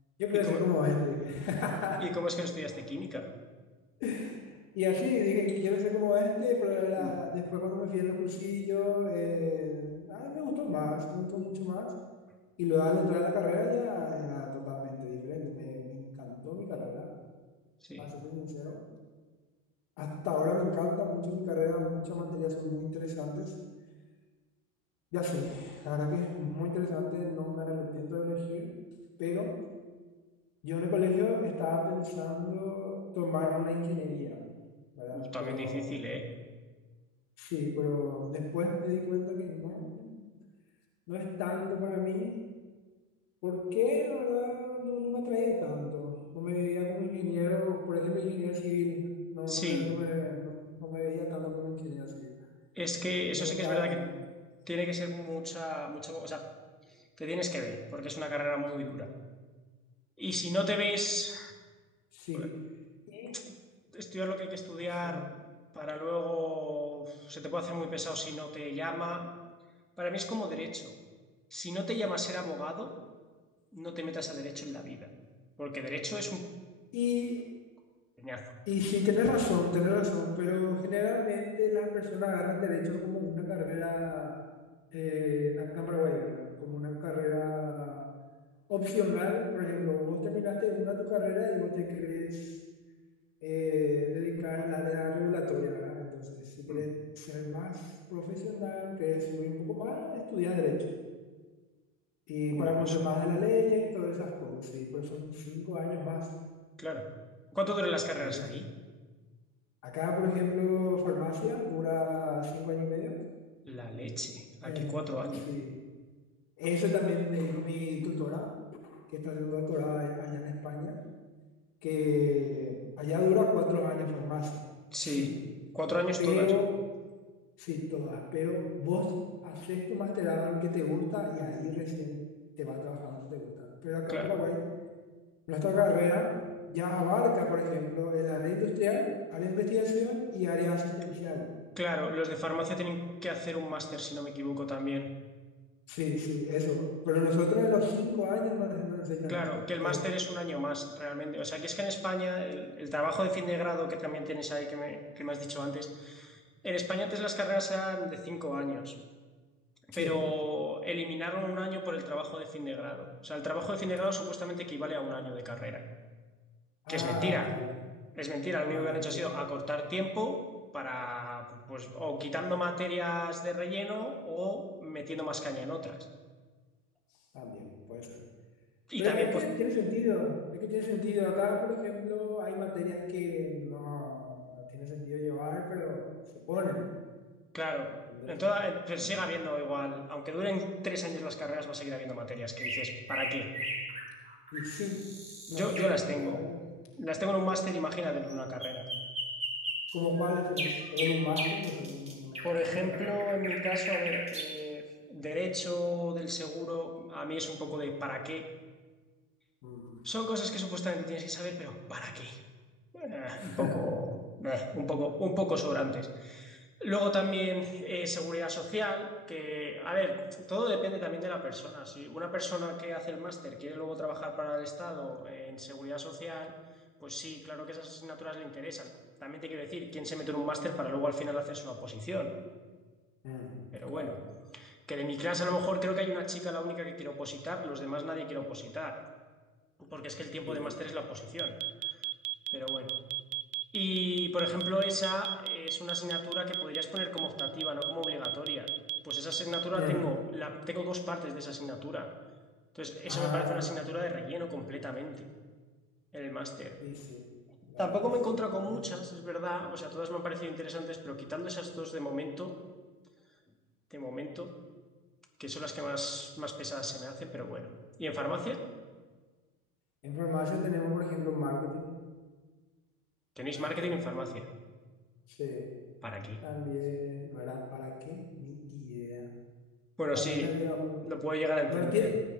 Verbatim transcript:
Yo ¿Y creo que cómo, cómodamente. y cómo es que no estudiaste química? Y así, dije que yo no sé cómo este, pero era- después cuando me fui al cursillo, eh, a mí me gustó más, me gustó mucho más. Y luego al entrar a la carrera ya era totalmente diferente. Me, me encantó mi carrera, para ser Sí. sincero. Hasta ahora me encanta mucho mi carrera, muchas materias son muy interesantes. Ya sé, la verdad que es muy interesante, no me arrepiento de elegir, pero yo en el colegio estaba pensando tomar una ingeniería, Uf, ¿verdad? también difícil, Pero ¿eh? sí, pero después me di cuenta que no, no es tanto para mí. ¿Por qué? La verdad no, no me atrae tanto. No me veía como ingeniero, por ejemplo, ingeniero civil. No, no me, no me, Sí, no, no me veía tanto como ingeniero civil. es que eso sí que es verdad que Estaba, tiene que ser mucha, mucho, o sea, te tienes que ver, porque es una carrera muy dura. Y si no te ves, sí. Y, estudiar lo que hay que estudiar sí. para luego, se te puede hacer muy pesado si no te llama. Para mí es como derecho. Si no te llama a ser abogado, no te metas a derecho en la vida, porque derecho es un Y, peñazo. y sí, tenés razón, tenés razón, pero generalmente las personas agarran derecho como una carrera, eh, acá en Paraguay, ¿verdad? Como una carrera opcional. Por ejemplo, vos terminaste una tu carrera y vos te querés eh, dedicar al área regulatoria, ¿verdad? Entonces, si querés ser más profesional, querés subir un poco más, estudiar derecho. Y para conocer Curioso. más de la ley y todas esas cosas, sí, pues son cinco años más. Claro. ¿Cuánto duran las carreras ahí? Entonces, acá, por ejemplo, farmacia dura cinco años y medio. La leche. Aquí Eh, cuatro años. sí. Eso también me dijo mi tutora, que está haciendo doctorado allá en España, que allá dura cuatro años farmacia, sí, Sí, cuatro años todas. pero, sí, todas, pero vos haces tu masterado en que te gusta y ahí recién te vas trabajando si te gusta. Pero acá en Claro. Paraguay, nuestra carrera ya abarca, por ejemplo, el área industrial, área de investigación y área asistencial. Claro, los de farmacia tienen que hacer un máster, si no me equivoco también. Sí, sí, eso. Pero nosotros en los cinco años nos, nos enseñan Claro, que eso. el máster es un año más, realmente. O sea, que es que en España el, el trabajo de fin de grado que también tienes ahí, que me, que me has dicho antes, en España antes las carreras eran de cinco años, Sí, pero eliminaron un año por el trabajo de fin de grado. O sea, el trabajo de fin de grado supuestamente equivale a un año de carrera, que es ah, mentira. ok. Es mentira, lo único que han Ah, hecho ha sido ok. acortar tiempo para, pues, o quitando materias de relleno o metiendo más caña en otras. También, puede ser. Y Pero también, es pues, que tiene sentido, es que tiene sentido. Acá, por ejemplo, hay materias que no, no tiene sentido llevar, pero se ponen. claro, en ¿Entendés? toda, eh, pues sigue habiendo igual, aunque duren tres años las carreras, va a seguir habiendo materias que dices, ¿para qué? Y sí, Yo, yo no, las tengo. totalmente. Las tengo en un máster, imagínate en una carrera. ¿Cómo cuáles tenés? En un máster, por ejemplo. Por ejemplo, en mi caso, a ver, eh, derecho del seguro, a mí es un poco de ¿para qué? Mm. Son cosas que supuestamente tienes que saber, pero ¿para qué? Eh, un poco, eh, un poco, un poco sobrantes. Luego también eh, seguridad social, que, a ver, todo depende también de la persona. Si una persona que hace el máster quiere luego trabajar para el Estado en seguridad social, pues sí, claro que esas asignaturas le interesan. También te quiero decir, ¿quién se mete en un máster para luego al final hacerse una oposición? Mm, Pero bueno, claro. que de mi clase a lo mejor creo que hay una chica la única que quiere opositar, los demás nadie quiere opositar, porque es que el tiempo de máster es la oposición. Pero bueno. Y, por ejemplo, esa es una asignatura que podrías poner como optativa, no como obligatoria. Pues esa asignatura tengo, Mm. la, tengo dos partes de esa asignatura. Entonces, eso me parece una Ah, asignatura de relleno completamente en el máster. sí, sí. La verdad Tampoco que me he sí. encontrado con muchas, es verdad. O sea, todas me han parecido interesantes, pero quitando esas dos de momento, de momento, que son las que más, más pesadas se me hacen, pero bueno. ¿Y en farmacia? En farmacia tenemos, por ejemplo, marketing. Tenéis marketing en farmacia. Sí. ¿Para qué? También, ¿verdad? ¿Para qué? Ni idea. Bueno, También sí, había lo un... puedo llegar a No entender. tiene,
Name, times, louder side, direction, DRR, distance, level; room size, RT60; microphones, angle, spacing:
voice 1, 0.2-2.0 4.0-11.9 12.6-17.1 18.0-18.9 20.0-23.5 25.1-28.7 29.2-29.7 30.6-34.4 35.0-35.9 37.4-40.2 41.1-42.4 43.4-52.3 53.3-54.0 62.1-62.5 63.1-63.3 65.0-65.3 76.9-77.4 78.7-84.4 84.9-88.1 88.7-92.6 93.4-100.9 102.3-106.3 108.2-108.4 109.8-113.2 114.6-115.0 115.5-115.7 116.6-118.5 118.8-121.0 121.8-124.5 125.0-125.3 126.2-126.7 127.6-132.2 132.6-134.6 135.5-141.5 145.9-149.4 149.8-150.1 160.0-160.2 166.9-167.7 168.7-169.3 177.3-178.2 179.0-186.1 186.5-186.9 188.1-188.3 189.0-189.1 194.5-195.1 195.5-196.6 199.9-203.2 209.6-210.0 213.4-213.9 233.2-233.6 233.9-234.1 240.4-240.6 249.7-250.1 253.1-253.8 256.8-257.2 257.7-257.9 258.7-258.8 270.0-272.0 273.5-274.1 275.4-275.7 276.4-279.3 280.1-281.0 281.7-282.2, left 5 dB, 60° left, -3 dB, 2.6 m, -32 dB
voice 2, 2.0-3.3 7.0-7.2 17.8-18.1 35.1-36.2 49.5-49.9 52.8-54.0 54.7-56.4 56.9-59.1 60.2-61.5 62.3-62.5 63.3-63.5 63.9-65.2 65.7-69.3 70.0-70.9 71.5-72.9 73.7-75.1 75.6-76.5 78.2-78.4 96.7-96.9 102.5-103.0 106.8-107.1 107.5-108.7 113.6-115.5 124.9-125.3 125.7-126.5 134.1-134.4 141.8-145.1 149.3-158.9 160.0-165.8 166.9-167.5 168.1-170.4 170.7-176.0 178.9-179.4 187.5-188.0 188.2-193.5 195.5-196.4 197.0-198.9 202.4-204.8 205.1-208.4 210.0-212.4 212.9-226.5 227.0-228.9 229.2-232.3 233.7-234.3 234.5-239.0 239.8-241.5 241.9-242.0 242.5-242.9 243.7-248.7 249.0-252.1 252.7-255.3 256.1-256.7 257.8-262.6 263.9-264.5 265.4-267.7 268.0-268.6 273.4-274.5 276.0-276.4 280.0-280.5 281.0-282.1, left 1 dB, ahead, 1 dB, 2.3 m, -35 dB
sound 1, 192.6-195.9 198.3-198.4 198.6-204.6, equal, 15° right, 3.5 m, -36 dB
sound 2, 241.4-249.8, right 19 dB, 45° right, 0.4 m, -34 dB
19.0 x 8.6 x 4.6 m, 1.3 s
hypercardioid pair, 95°, 44 cm